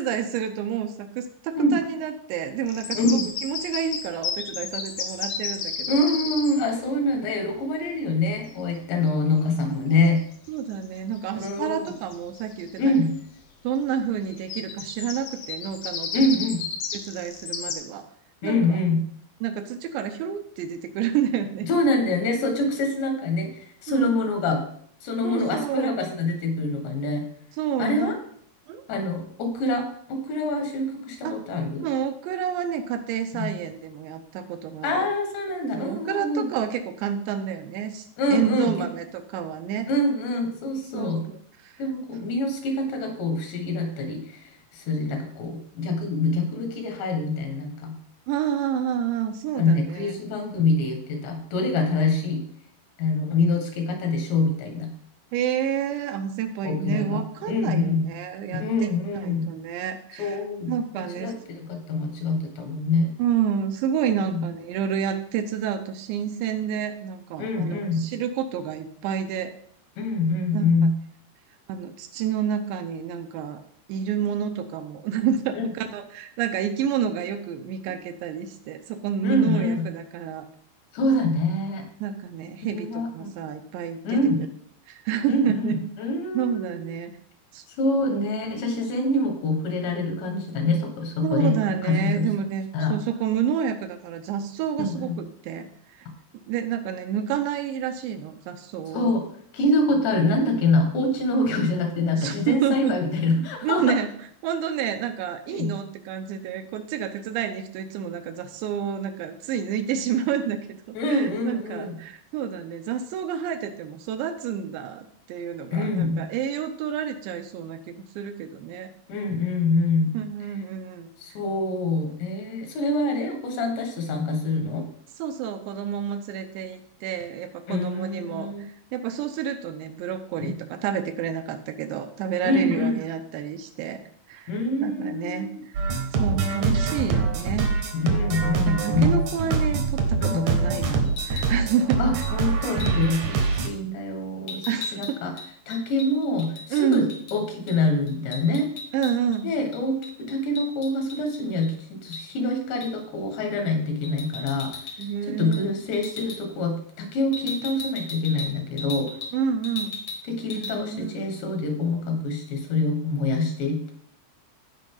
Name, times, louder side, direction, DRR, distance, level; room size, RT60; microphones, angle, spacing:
voice 1, 0.0-6.0 10.5-12.9 13.6-16.1 16.9-18.1 18.4-18.8 19.4-21.7 23.9-24.1 25.2-26.0 27.6-28.2 28.7-28.8 31.2-31.4 31.8-35.1 35.8-39.9 40.9-41.4 41.6-41.8 48.3-50.2 55.3-58.9 59.1-61.3 63.2-69.5 70.5-70.7 71.7-73.6 73.9-80.5 82.0-84.2 84.9-85.8 86.3-87.1 87.5-87.6 91.2-96.1 96.5-99.2 102.2-103.0 103.6-104.1 104.4-110.8 111.1-118.9 120.1-121.1 125.2-134.0 134.3-134.5 134.8-135.8 136.1-137.8 138.7-142.2 144.7-145.2 146.7-147.1 148.9-149.5 155.0-155.7 159.3-160.0 160.5-161.2, right 8 dB, 80° right, 7 dB, 2.9 m, -29 dB
sound 1, 2.7-6.6 10.1-10.2 10.7-11.2 11.4-11.6 11.9-13.0 14.3-17.7, left 6 dB, 90° left, 1.7 m, -32 dB
voice 2, 2.9-3.3 5.9-10.2 11.3-11.9 12.8-13.1 16.1-16.6 18.4-19.0 21.7-24.6 25.0-27.2 27.8-28.1 28.9-29.8 30.1-31.8 33.3-33.5 34.8-36.4 38.2-38.9 39.9-41.2 41.8-47.9 49.6-52.4 53.0-54.9 56.6-57.2 57.5-58.0 58.5-59.5 60.2-63.1 64.3-64.4 67.4-68.1 70.0-70.9 75.5-75.7 79.2-79.9 80.9-81.9 82.7-83.3 84.0-84.4 85.3-86.8 87.8-91.5 91.8-92.3 92.7-92.9 94.8-95.2 98.9-99.2 99.5-104.0 105.5-105.7 111.0-112.0 115.7-116.2 119.1-120.1 121.2-124.8 127.7-128.7 130.4-130.6 132.4-133.0 134.5-135.5 137.1-137.2 137.9-139.2 140.2-140.5 142.0-145.3 145.7-147.1 147.3-148.7 149.4-150.0 150.3-154.7 155.4-159.1 160.3-163.9, left 2 dB, 75° left, 3 dB, 3.8 m, -25 dB
sound 2, 135.7-143.7, right 4 dB, 65° right, 2.0 m, -24 dB
sound 3, 141.0-141.5 142.2-142.4 142.8-143.1 144.5-147.4 147.7-147.8 148.1-149.4 149.7-151.7 152.1-152.3 152.8-153.0 154.0-155.1 155.4-155.6 155.9-156.4 157.3-159.4 159.6-160.2 160.5-160.7, left 3 dB, 55° left, 1.5 m, -36 dB
15.5 x 5.2 x 3.8 m, 0.62 s
omnidirectional pair, 5.2 m